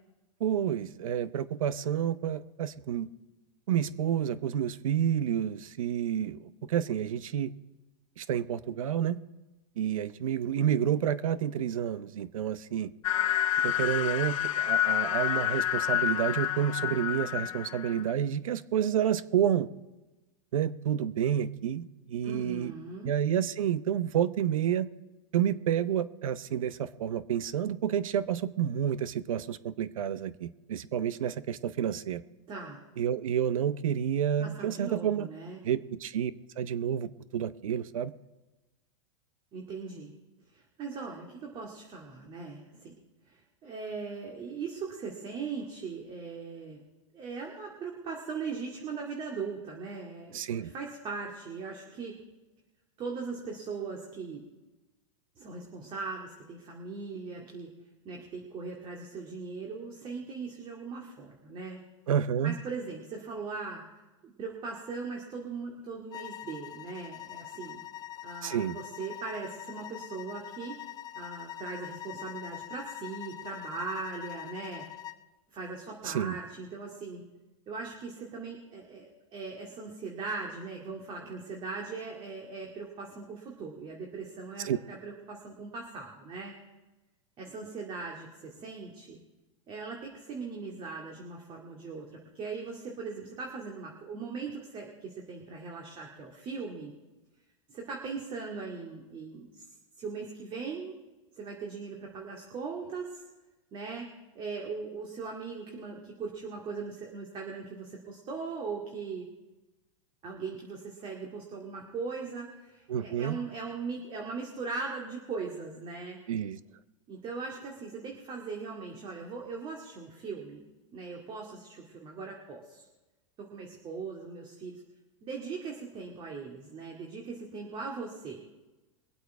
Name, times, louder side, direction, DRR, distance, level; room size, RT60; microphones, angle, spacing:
voice 1, 0.4-3.1 3.7-7.5 8.2-9.2 9.8-12.9 13.6-19.7 20.5-22.7 23.0-24.9 25.3-32.2 33.0-35.3 35.6-36.3 36.6-38.1 50.3-50.7 62.1-62.6 68.4-68.8 76.0-76.4 84.6-84.8 112.9-113.4 116.3-116.6, right 9 dB, 85° right, 15 dB, 0.8 m, -29 dB
sound 1, 13.0-18.1, left 11 dB, 85° left, 0.8 m, -29 dB
voice 2, 22.2-23.1 32.5-32.8 34.4-35.6 39.5-40.1 40.5-43.0 43.3-46.8 47.1-52.2 53.0-54.4 55.4-57.7 58.0-61.8 62.4-63.8 64.2-67.8 68.2-70.8 71.2-74.8 75.5-77.2 77.7-86.5 87.4-89.2 89.7-96.9 97.7-99.7 100.0-100.9 101.4-103.2 103.7-104.1 104.4-109.3 110.2-116.2 117.1-120.6 120.9-122.8 123.4-124.8 125.2-128.4, right 4 dB, 30° right, -1 dB, 2.2 m, -39 dB
sound 2, 66.1-75.3, left 12 dB, 20° left, 0.5 m, -43 dB
22.5 x 8.2 x 4.6 m, 1.1 s
hypercardioid pair, 130°, 17 cm